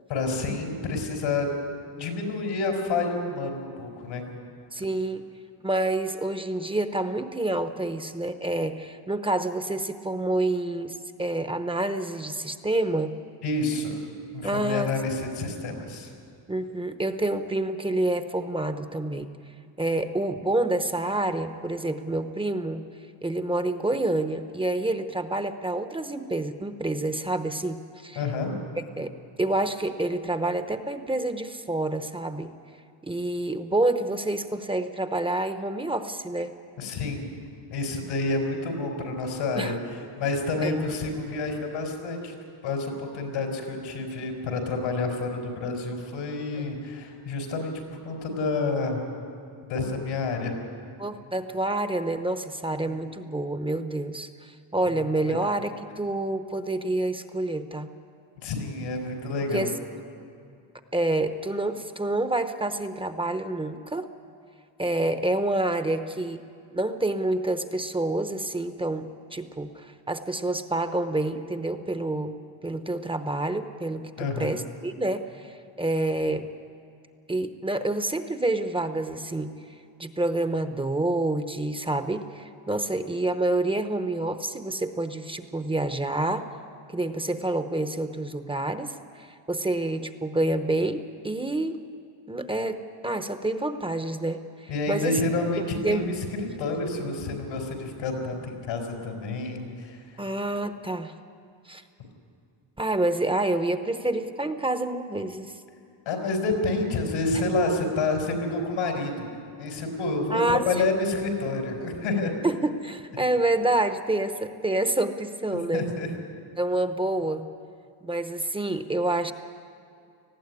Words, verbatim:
para assim precisar diminuir a falha humana um pouco, né? Sim, mas hoje em dia está muito em alta isso, né? É, no caso, você se formou em é, análise de sistema? Isso, me formei em Ah, análise de sistemas. uhum. Eu tenho um primo que ele é formado também. É, o bom dessa área, por exemplo, meu primo, ele mora em Goiânia e aí ele trabalha para outras empresas, empresas, sabe assim? Aham. Eu acho que ele trabalha até para empresa de fora, sabe? E o bom é que vocês conseguem trabalhar em home office, né? Sim, isso daí é muito bom para nossa área. Mas também eu É. consigo viajar bastante. Tipo, as oportunidades que eu tive para trabalhar fora do Brasil foi justamente por conta da, dessa minha área. Uma Da tua área, né? Nossa, essa área é muito boa, meu Deus. É Olha, muito melhor legal. área que tu poderia escolher, tá? Sim, é muito Porque legal. assim, é, tu não, tu não vai ficar sem trabalho nunca. É, é uma área que não tem muitas pessoas, assim, então, tipo, as pessoas pagam bem, entendeu? Pelo, pelo teu trabalho, pelo que tu presta, Aham. e, né? É, e na- eu sempre vejo vagas, assim, de programador, de, sabe? Nossa, e a maioria é home office, você pode, tipo, viajar, que nem você falou, conhecer outros lugares, você, tipo, ganha bem e, é, ah, só tem vantagens, né? E Mas ainda assim, geralmente tem um tem, escritório se você não gosta de ficar tanto em casa também. ah, tá. Ah, mas ah, eu ia preferir ficar em casa mil vezes. Ah, mas depende, às vezes, sei lá, você tá, você brigou com o marido. Aí você, pô, eu vou Ah, trabalhar no sim. escritório. É verdade, tem essa, tem essa opção, né? É uma boa. Mas assim, eu acho.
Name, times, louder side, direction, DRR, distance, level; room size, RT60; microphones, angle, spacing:
voice 1, 0.1-1.5 2.0-4.2 13.4-14.0 14.3-16.1 28.2-28.6 36.8-37.3 37.7-39.7 40.2-42.3 42.6-49.0 49.7-50.5 52.8-52.9 54.8-54.9 55.3-55.4 58.4-59.7 74.2-74.5 94.7-96.1 96.6-100.0 106.1-109.3 109.6-112.4 115.7-116.2, left 3 dB, 90° left, 3 dB, 4.6 m, -29 dB
voice 2, 4.7-5.2 5.6-13.1 14.4-14.9 16.5-19.3 19.8-22.8 23.2-28.2 29.0-29.1 29.4-32.5 33.0-36.5 39.6-39.8 40.6-40.9 51.0-57.9 59.5-59.7 60.9-64.1 64.8-66.4 66.7-72.3 72.6-76.5 77.3-79.5 80.0-86.5 86.9-91.8 92.3-95.2 95.5-96.0 100.2-101.1 101.7-101.8 102.8-105.6 110.3-110.6 112.4-115.8 116.6-117.5 118.0-119.3, right 2 dB, 10° right, 9 dB, 0.8 m, -28 dB
19.0 x 15.0 x 9.7 m, 2.4 s
cardioid pair, 130°, 46 cm